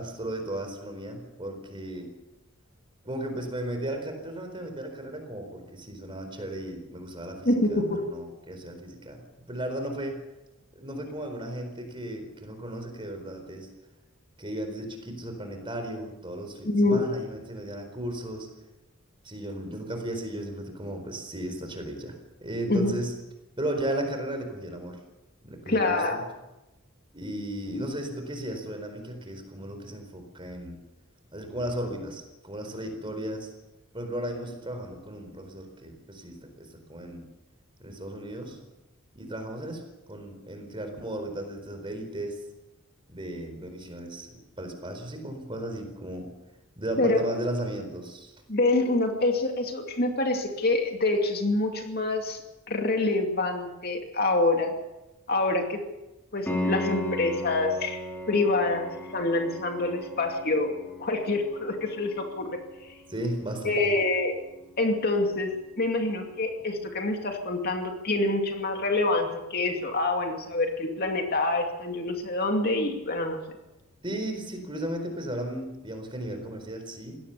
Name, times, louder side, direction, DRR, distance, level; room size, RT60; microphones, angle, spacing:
voice 1, 0.0-2.1 3.0-10.2 10.7-13.7 14.4-18.5 19.2-22.2 22.4-23.1 23.6-25.0 25.4-26.2 27.1-30.8 31.3-33.5 33.9-37.2 37.8-38.6 39.1-39.8 40.1-42.4 43.1-46.3 46.8-48.3 63.1-63.9 74.0-77.2, right 1 dB, 25° right, 5 dB, 4.3 m, -35 dB
voice 2, 7.4-8.0 16.6-17.0 22.7-23.0 25.7-26.2 47.0-47.2 48.5-52.4 52.7-54.7 55.3-55.8 56.3-58.0 58.3-60.7 61.0-62.6 63.6-64.4 64.8-73.4, left 2 dB, 45° left, 3 dB, 2.4 m, -26 dB
Piano, 56.5-67.1 70.4-70.5, left 1 dB, 10° left, 4.5 m, -38 dB
22.5 x 17.5 x 6.9 m, 0.99 s
head